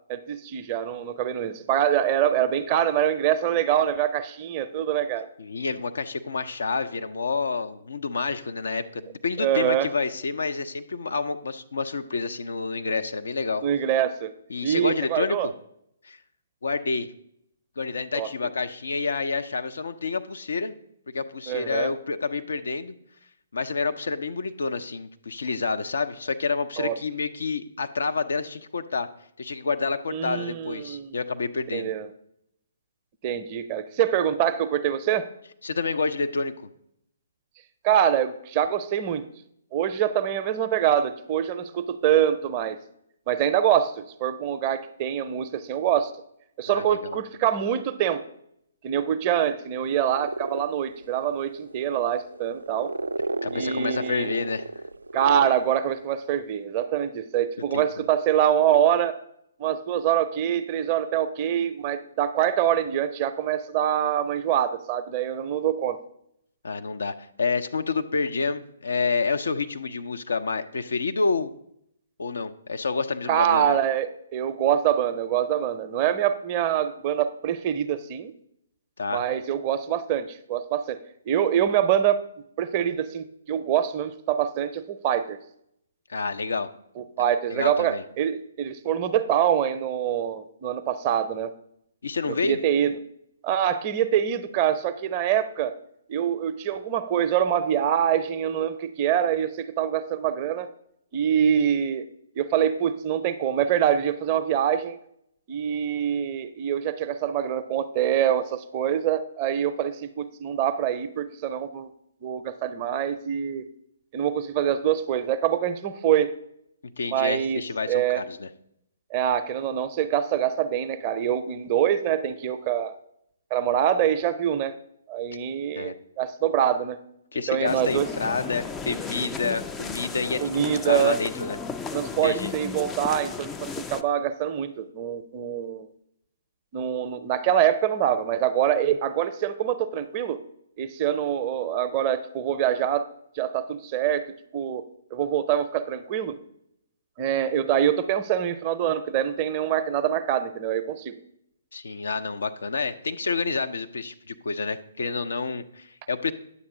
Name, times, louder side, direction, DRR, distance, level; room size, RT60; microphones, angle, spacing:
voice 1, 0.1-5.3 9.4-9.9 13.6-14.3 14.6-15.5 18.1-18.3 21.5-21.9 26.8-27.0 30.1-31.2 31.7-32.1 33.2-35.3 37.8-39.2 39.7-42.8 43.3-46.1 46.6-48.2 48.8-52.9 53.5-54.3 55.1-59.2 59.6-66.0 73.3-78.3 79.1-81.0 81.3-82.2 82.6-85.4 87.0-91.5 92.4-93.0 93.4-95.7 96.1-100.7 101.1-102.1 102.4-105.0 105.5-111.9 112.2-113.7 114.1-116.3 117.1-118.2 119.1-122.9 123.5-124.7 125.1-127.0 127.5-128.1 130.4-131.2 131.9-135.9 136.7-140.4 140.8-143.1 143.4-144.2 144.5-144.8 145.1-146.4 147.2-151.2, right 10 dB, 30° right, 10 dB, 0.6 m, -25 dB
voice 2, 5.4-13.6 14.5-15.5 16.0-16.2 16.6-17.1 17.8-20.7 21.1-22.9 23.5-29.1 29.4-31.9 35.6-36.5 46.7-47.2 53.4-54.6 57.7-57.8 66.6-71.5 72.2-73.8 79.0-79.2 86.1-86.7 87.5-88.0 92.0-92.6 117.0-118.5 125.8-125.9 127.3-131.6 132.1-132.5 151.7-156.3, left 4 dB, 70° left, 8 dB, 0.6 m, -28 dB
sound 1, 49.9-56.2, right 2 dB, 80° right, 0.3 m, -34 dB
sound 2, 127.7-134.0, left 5 dB, 15° left, 0.4 m, -35 dB
9.7 x 7.2 x 3.7 m, 0.74 s
figure-of-eight pair, 130°, 0 cm